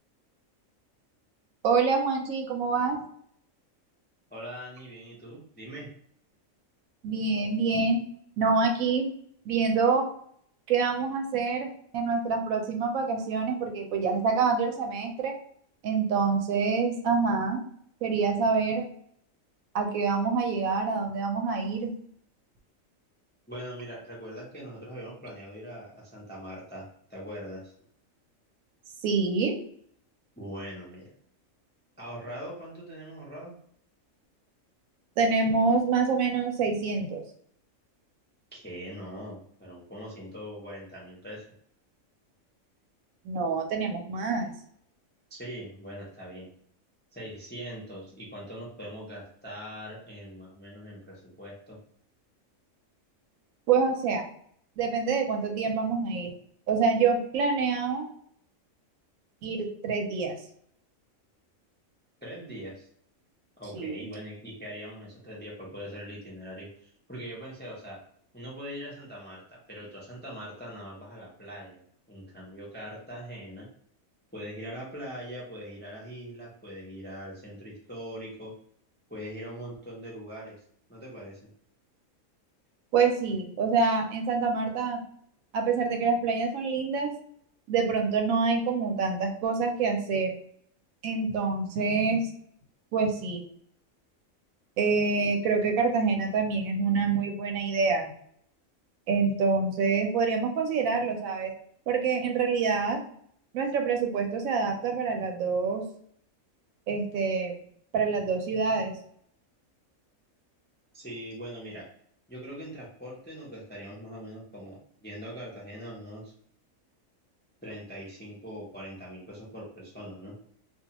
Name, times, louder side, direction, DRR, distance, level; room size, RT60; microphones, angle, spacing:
voice 1, 1.6-3.0 7.0-8.0 8.4-9.1 9.5-10.1 10.7-11.7 11.9-15.3 15.8-17.6 18.0-18.8 19.7-21.9 29.0-29.5 35.2-37.2 43.2-44.5 53.7-54.2 54.8-56.3 56.7-58.1 59.4-60.4 63.7-64.0 82.9-85.0 85.5-87.1 87.7-90.3 91.0-92.2 92.9-93.4 94.8-98.1 99.1-101.5 101.9-103.0 103.5-105.8 106.9-107.6 107.9-108.9, right 4 dB, 85° right, 3 dB, 1.0 m, -26 dB
voice 2, 4.3-5.9 23.5-27.7 30.4-31.1 32.0-33.5 38.5-41.4 45.3-46.5 47.1-51.8 62.2-62.9 63.6-68.0 68.3-71.8 72.1-73.7 74.3-78.5 79.1-80.6 80.9-81.5 110.9-111.9 112.3-116.3 117.6-120.3, equal, 15° left, -4 dB, 0.3 m, -41 dB
2.3 x 2.3 x 2.8 m, 0.63 s
omnidirectional pair, 1.4 m